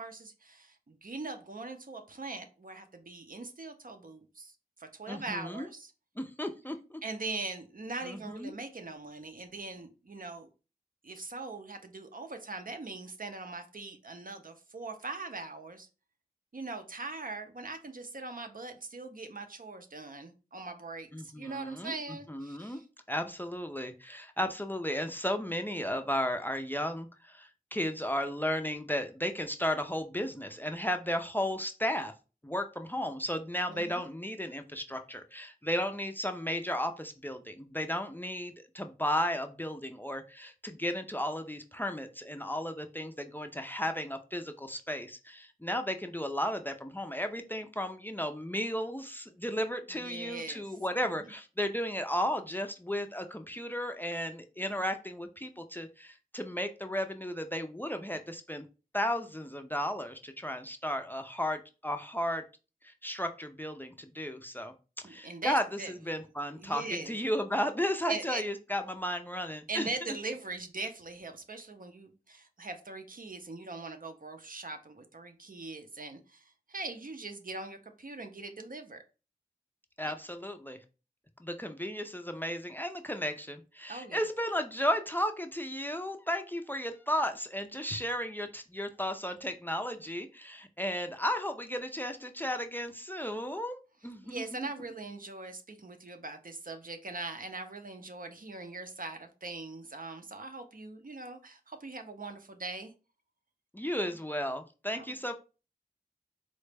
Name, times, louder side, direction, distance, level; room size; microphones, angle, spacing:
voice 1, 0.0-5.9 7.0-10.5 11.0-15.9 16.5-22.9 33.7-34.1 49.9-50.8 51.0-51.1 65.0-65.9 66.6-67.2 68.1-68.4 69.7-79.0 80.1-80.2 83.9-84.3 94.2-102.9 104.9-105.2, right 3 dB, 65° right, 0.5 m, -41 dB
voice 2, 5.1-5.7 6.2-7.0 8.1-8.5 21.1-21.9 22.3-22.8 23.1-32.1 32.4-58.7 58.9-62.4 62.8-64.7 65.0-65.6 66.1-69.9 80.0-80.8 81.4-93.8 94.0-94.7 103.7-105.3, equal, 10° left, 0.4 m, -34 dB
3.8 x 2.1 x 3.3 m
wide cardioid pair, 45°, 16 cm